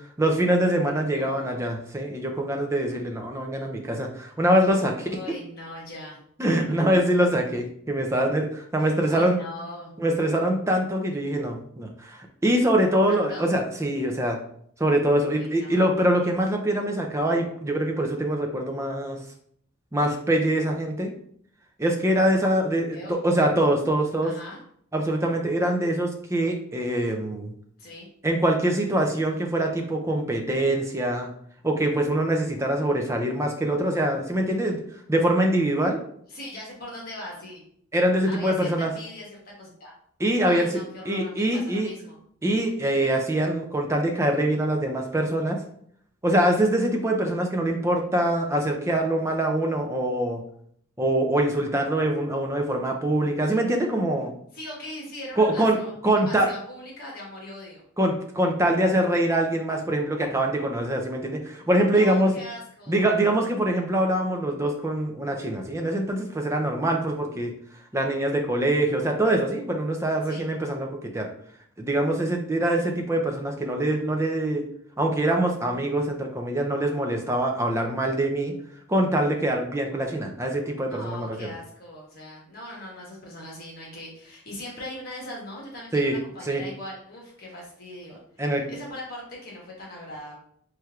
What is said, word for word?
Los fines de semana llegaban allá, ¿sí? Y yo con ganas de decirle, no, no vengan a mi casa. Una vez los saqué, Uy, no, ya. una vez sí los saqué, que me estaban, o sea, me Uy, estresaron, no. me estresaron tanto que yo dije, no, no. Y sobre todo, lo- o ¿Tanto? sea, sí, o sea, sobre todo eso. Y, Uy, y- y lo, no. pero lo que más la piedra me sacaba, y yo creo que por eso tengo el recuerdo más, más pelle de esa gente, es que era de esa, de, to- ¿Yo? o sea, todos, todos, todos, Ajá. absolutamente eran de esos que... em, Sí. en cualquier situación que fuera tipo competencia o que pues uno necesitara sobresalir más que el otro, o sea, ¿sí me entiendes? De forma individual, Sí, ya sé por dónde va, sí. eran de ese tipo de Había cierta personas envidia, cierta cosita. y, habían, Ay, no, si- qué y, horror, me pasa lo y, mismo. y, y eh, hacían con tal de caerle bien a las demás personas. O sea, es de ese tipo de personas que no le importa hacer quedarlo mal a uno o, o, o insultarlo de un- a uno de forma pública, ¿sí me entiende? Como Sí, ok, sí, era una con, relación, con, con, ta- relación pública de amor y odio. con, con tal de hacer reír a alguien más, por ejemplo, que acaban de conocer, ¿sí me entiende? Por ejemplo, No, digamos, qué diga, asco. digamos que, por ejemplo, hablábamos los dos con una china, ¿sí? En ese entonces, pues era normal, pues porque las niñas de colegio, o sea, todo eso, ¿sí? Cuando uno está recién Sí, empezando a coquetear. Digamos, ese, era ese tipo de personas que no le, no le, aunque éramos amigos, entre comillas, no les molestaba hablar mal de mí con tal de quedar bien con la china. A ese tipo de personas me no, qué refiero. asco. O sea, no, no, no, esas personas sí, no hay que. Y siempre hay una de esas, ¿no? Yo también tenía una Sí, compañera sí. igual. Uf, qué fastidio. En el, Esa fue la parte que no fue tan agradable.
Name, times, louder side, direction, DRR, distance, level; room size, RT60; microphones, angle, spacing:
voice 1, 0.2-5.2 6.4-9.4 10.0-14.4 14.8-19.2 19.9-21.1 21.8-24.3 24.9-27.5 28.2-31.3 31.6-34.8 35.1-36.0 37.9-38.9 40.2-40.8 41.1-41.9 42.4-45.6 46.2-50.4 51.0-54.3 55.4-55.8 56.0-56.5 58.0-62.4 62.9-67.5 67.9-71.3 71.8-74.6 75.0-78.5 78.9-81.5 85.9-86.2 86.5-86.6 88.4-88.7, right 1 dB, 15° right, 2 dB, 0.5 m, -24 dB
voice 2, 1.2-1.7 5.1-6.2 8.8-9.9 13.1-13.5 15.3-15.9 22.9-23.2 24.2-24.6 27.8-28.1 36.3-37.6 38.2-39.9 40.4-42.2 54.5-55.9 56.2-57.8 61.9-63.1 70.2-70.4 80.8-88.2 88.5-90.4, left 1 dB, 50° left, -3 dB, 1.3 m, -40 dB
4.3 x 3.3 x 2.4 m, 0.64 s
head